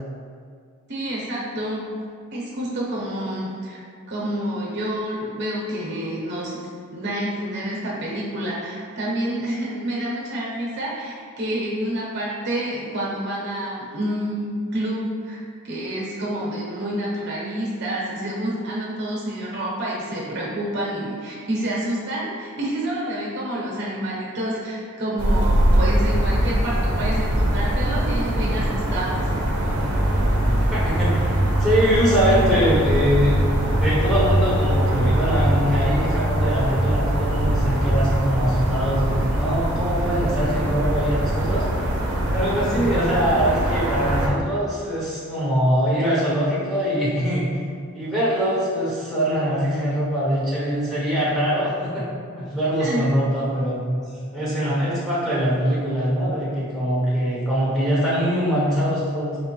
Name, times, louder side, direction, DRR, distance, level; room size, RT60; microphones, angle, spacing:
voice 1, 0.9-1.8 2.3-3.8 4.1-29.3 52.8-53.0, right 1 dB, 50° right, -5 dB, 0.9 m, -28 dB
sound 1, 25.2-44.3, right 1 dB, 75° right, 0.7 m, -22 dB
voice 2, 30.7-31.3 31.6-33.4 33.8-41.6 42.3-47.5 47.9-52.1 52.3-54.1 54.3-59.4, equal, ahead, -10 dB, 0.8 m, -23 dB
4.4 x 3.2 x 3.0 m, 2.1 s
head